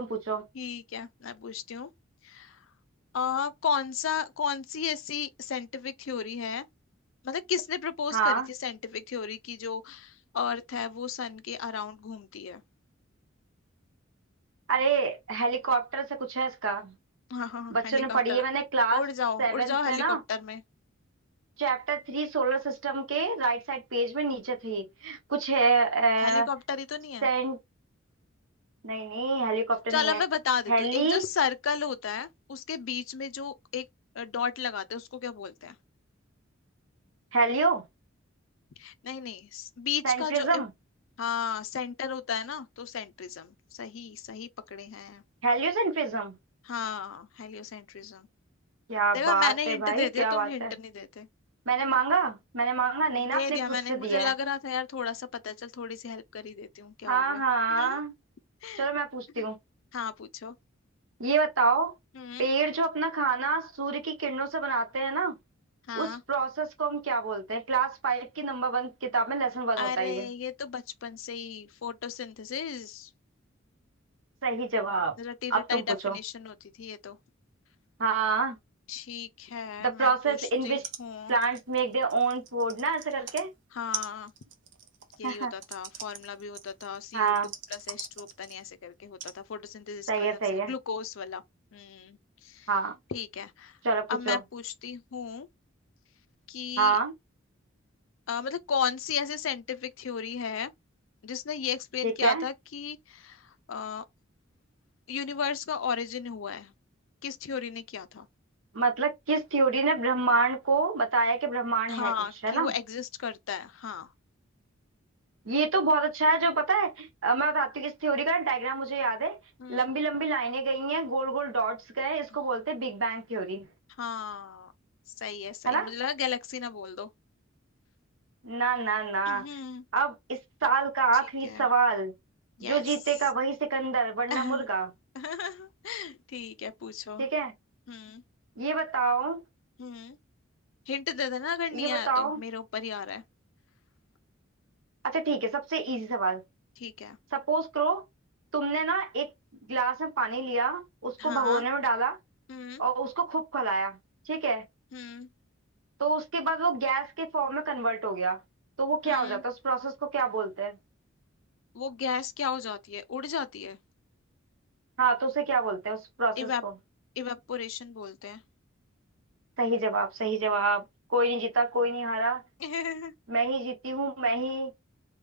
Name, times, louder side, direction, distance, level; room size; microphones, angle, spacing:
voice 1, 0.0-0.4 8.1-8.5 14.7-16.9 17.7-19.0 19.4-20.2 21.6-26.5 27.2-27.6 28.8-30.2 30.7-31.2 37.3-37.8 40.0-40.7 45.4-46.4 48.9-50.7 51.7-53.6 53.9-54.3 57.1-58.1 58.8-59.6 61.2-61.9 62.4-65.4 65.9-70.3 74.4-75.1 75.5-76.2 78.0-78.6 79.8-80.8 81.3-83.5 85.2-85.5 87.1-87.5 90.1-90.7 92.7-92.9 93.8-94.4 96.8-97.1 102.0-102.4 108.7-112.1 112.4-112.7 115.5-119.4 119.7-123.7 125.7-125.9 128.4-129.5 129.9-132.1 132.6-134.9 137.2-137.5 138.6-139.4 141.7-142.4 145.0-146.4 147.3-148.0 148.5-149.3 149.7-152.2 152.8-154.0 154.3-154.6 156.0-158.4 158.8-160.8 165.0-166.7 169.6-170.8 171.1-172.4 173.3-174.7, right 4 dB, 85° right, 1.0 m, -27 dB
voice 2, 0.5-1.9 2.2-2.6 3.1-6.7 7.2-12.6 17.3-18.4 18.9-20.6 26.2-27.3 29.9-33.8 34.1-35.8 38.8-40.6 41.2-45.2 46.6-48.3 49.1-51.3 53.2-57.4 57.7-58.0 58.6-58.9 59.4-59.5 59.9-60.5 62.1-62.5 65.9-66.2 69.8-73.1 75.2-77.2 78.9-81.3 83.7-84.3 85.2-87.4 87.7-91.4 91.7-92.7 93.1-93.8 94.1-95.5 96.5-97.0 98.3-100.7 101.2-104.0 105.1-106.7 107.2-108.3 111.9-114.1 119.6-119.9 124.0-124.7 125.2-127.1 129.3-129.8 131.4-131.7 132.6-132.9 134.3-134.7 135.1-137.2 137.9-138.2 139.8-140.2 140.9-143.2 146.8-147.2 151.2-151.6 152.5-152.8 154.9-155.3 159.0-159.4 161.7-163.8 166.4-166.6 167.2-168.4 172.6-173.1, left 7 dB, 75° left, 0.5 m, -34 dB
sound 1, 80.6-80.7 80.8-81.0 81.3-83.5 83.9-88.7 89.2-89.4 90.2-90.3, right 8 dB, 65° right, 0.7 m, -42 dB
3.5 x 2.3 x 3.1 m
head